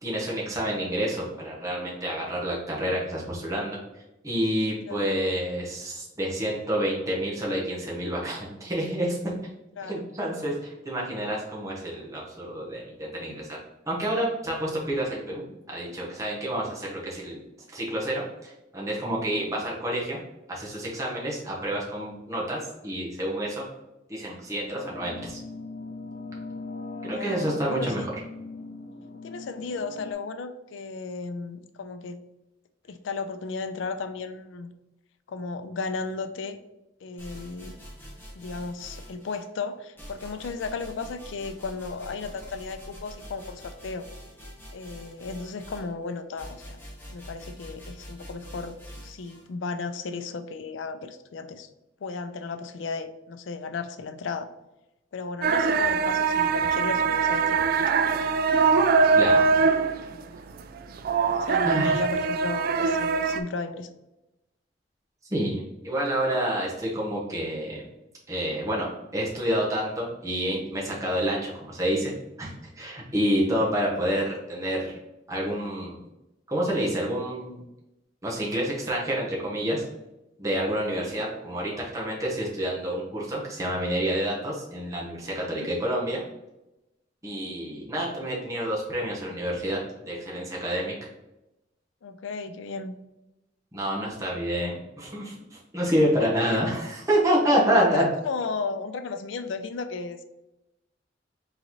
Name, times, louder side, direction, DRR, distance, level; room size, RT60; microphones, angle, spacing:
voice 1, 0.0-3.8 4.2-9.3 9.9-13.6 13.9-17.4 17.7-20.2 20.5-23.6 24.1-25.4 27.0-28.1 59.1-59.6 61.6-61.9 65.3-67.9 68.3-72.1 72.4-74.9 75.3-76.0 76.5-77.6 78.2-79.8 80.4-86.2 87.2-90.9 93.7-98.0, equal, 15° right, -4 dB, 0.9 m, -28 dB
voice 2, 9.8-10.1 27.1-28.1 29.2-32.2 32.9-34.7 35.3-36.6 37.0-37.8 38.3-44.1 44.7-46.8 47.1-48.8 49.0-51.7 52.0-54.5 55.1-58.2 61.3-63.9 73.5-73.7 85.5-85.7 92.0-92.9 96.2-96.6 97.7-100.2, left 4 dB, 75° left, 10 dB, 0.4 m, -34 dB
sound 1, 24.7-30.1, left 2 dB, 50° left, 0.8 m, -40 dB
sound 2, 37.2-39.5 40.0-49.5, equal, 10° left, 1.0 m, -44 dB
sound 3, 55.4-63.4, right 5 dB, 50° right, 0.3 m, -22 dB
4.1 x 3.8 x 3.0 m, 0.94 s
head